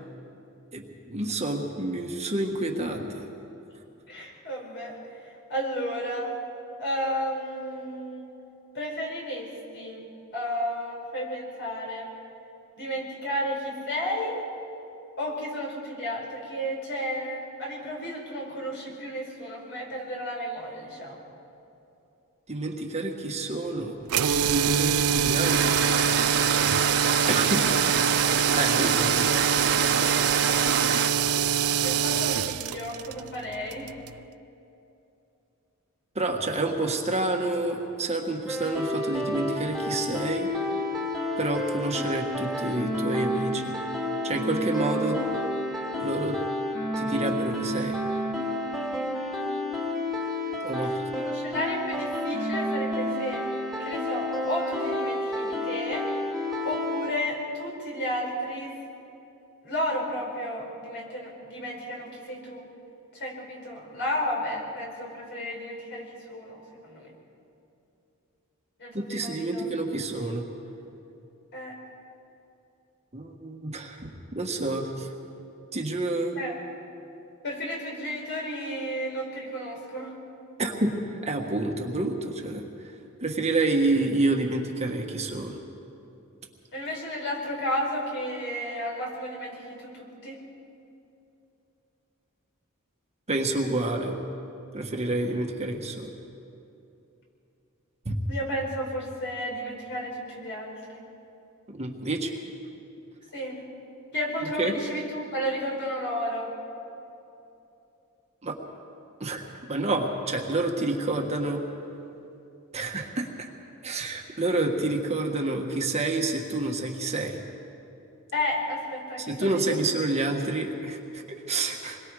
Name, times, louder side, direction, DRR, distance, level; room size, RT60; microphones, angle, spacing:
voice 1, 0.7-3.3 22.5-24.0 24.2-25.8 27.3-27.6 28.5-29.4 36.1-40.5 41.4-43.7 44.2-45.2 46.0-46.4 46.9-48.0 50.6-51.0 68.9-70.5 73.1-75.1 75.7-76.4 80.6-82.6 83.2-85.6 93.3-94.2 94.7-96.1 98.0-98.1 101.7-102.3 104.6-104.7 108.4-108.6 109.2-109.4 109.7-111.6 112.7-113.3 113.8-117.4 119.2-122.0, right 2 dB, 30° right, 2 dB, 1.5 m, -28 dB
voice 2, 4.1-4.9 5.2-6.3 6.8-8.3 8.7-9.5 9.7-10.0 10.3-12.1 12.8-14.4 15.2-21.2 31.8-33.9 49.4-49.6 50.8-53.4 53.8-56.1 56.6-58.7 59.6-62.7 63.1-67.1 68.8-69.6 71.5-71.8 76.4-76.5 77.4-80.2 86.7-90.4 98.3-101.0 103.3-103.7 104.1-106.5 118.3-119.6, equal, 55° left, -2 dB, 5.5 m, -32 dB
sound 1, 24.1-34.2, right 8 dB, 85° right, 0.5 m, -25 dB
sound 2, 25.4-31.1, right 5 dB, 55° right, 1.4 m, -27 dB
sound 3, 38.5-57.1, left 1 dB, ahead, 2.4 m, -30 dB
27.0 x 21.5 x 4.8 m, 2.8 s
head